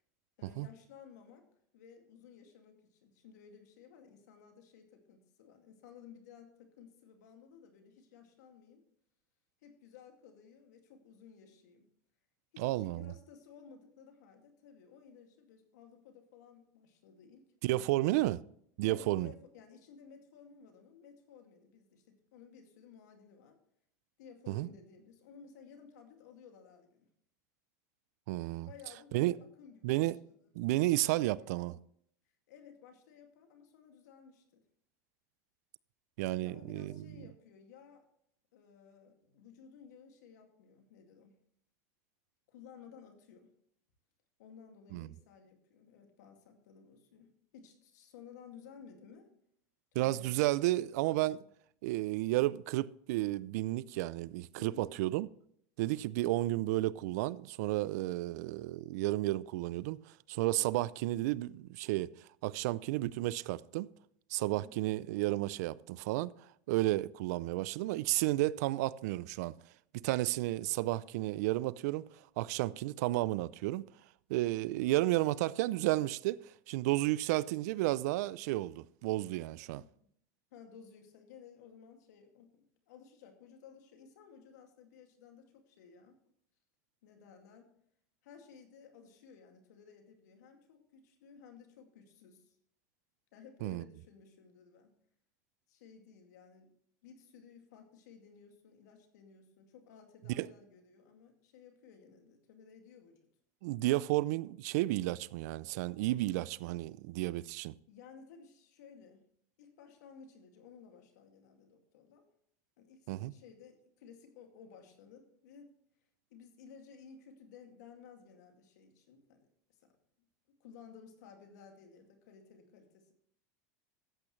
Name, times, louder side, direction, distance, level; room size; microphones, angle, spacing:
voice 1, 0.4-1.5 1.7-8.8 9.6-11.9 12.5-18.3 18.8-23.6 24.2-27.1 28.7-30.3 31.1-31.7 32.5-34.6 36.4-38.0 38.5-41.4 42.5-43.5 44.4-49.3 50.0-50.4 54.6-54.9 57.8-57.9 64.4-64.9 79.8-80.1 80.5-86.2 87.0-87.8 88.2-92.6 93.3-94.9 95.7-96.7 97.0-103.3 107.9-109.2 109.6-112.2 112.8-115.7 116.3-123.1, left 6 dB, 80° left, 2.3 m, -56 dB
voice 2, 12.6-13.1 17.6-18.4 18.8-19.3 24.5-24.7 28.3-28.7 29.1-29.4 29.8-30.2 30.5-31.7 36.2-37.1 44.9-45.1 49.9-51.4 51.8-55.3 55.8-63.9 64.3-69.5 69.9-72.1 72.4-73.8 74.3-76.4 76.7-79.8 93.6-93.8 100.3-100.5 103.6-107.7 113.1-113.3, right 17 dB, 70° right, 0.4 m, -32 dB
13.5 x 8.5 x 3.2 m
supercardioid pair, 120°, 9 cm